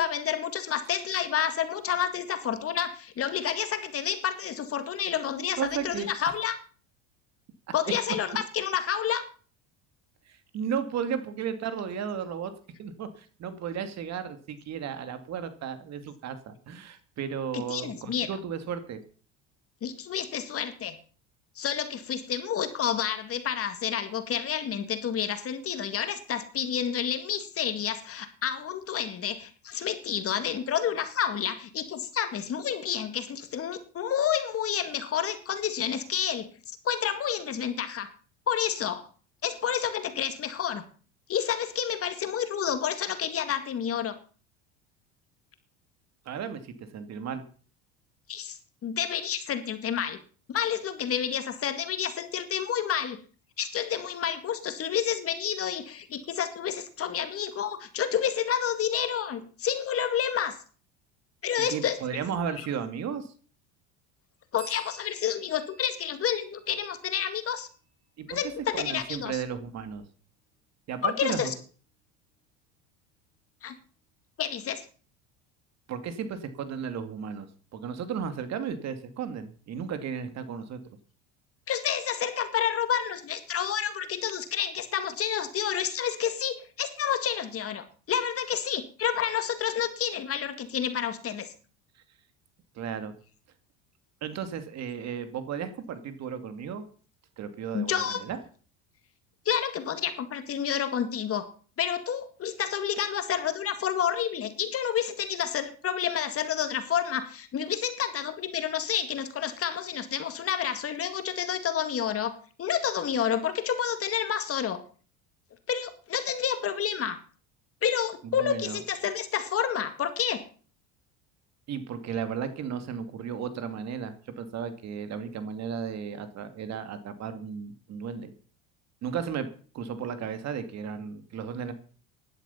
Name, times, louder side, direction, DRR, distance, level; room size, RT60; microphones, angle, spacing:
voice 1, 0.0-6.6 7.7-9.2 17.5-18.3 19.8-21.0 21.6-36.5 36.8-38.1 38.5-39.1 39.4-40.8 41.3-44.2 48.3-50.2 50.5-53.2 53.6-60.6 61.4-62.0 64.5-67.7 68.3-69.4 71.0-71.5 73.6-73.7 74.4-74.9 81.7-91.5 97.7-98.2 99.5-101.5 101.8-114.8 115.7-117.2 117.8-120.5, left 9 dB, 40° left, 10 dB, 2.1 m, -29 dB
voice 2, 5.6-6.1 10.3-12.5 12.8-19.0 46.3-47.4 61.6-63.3 68.2-70.0 70.9-71.5 75.9-77.5 77.7-80.8 92.7-93.1 94.2-96.8 97.4-98.4 118.2-118.8 121.7-128.3 129.0-131.7, right 7 dB, 50° right, 9 dB, 2.5 m, -34 dB
sound 1, 64.6-68.1, right 5 dB, 20° right, 4.2 m, -52 dB
16.0 x 11.5 x 5.8 m, 0.41 s
supercardioid pair, 105°, 35 cm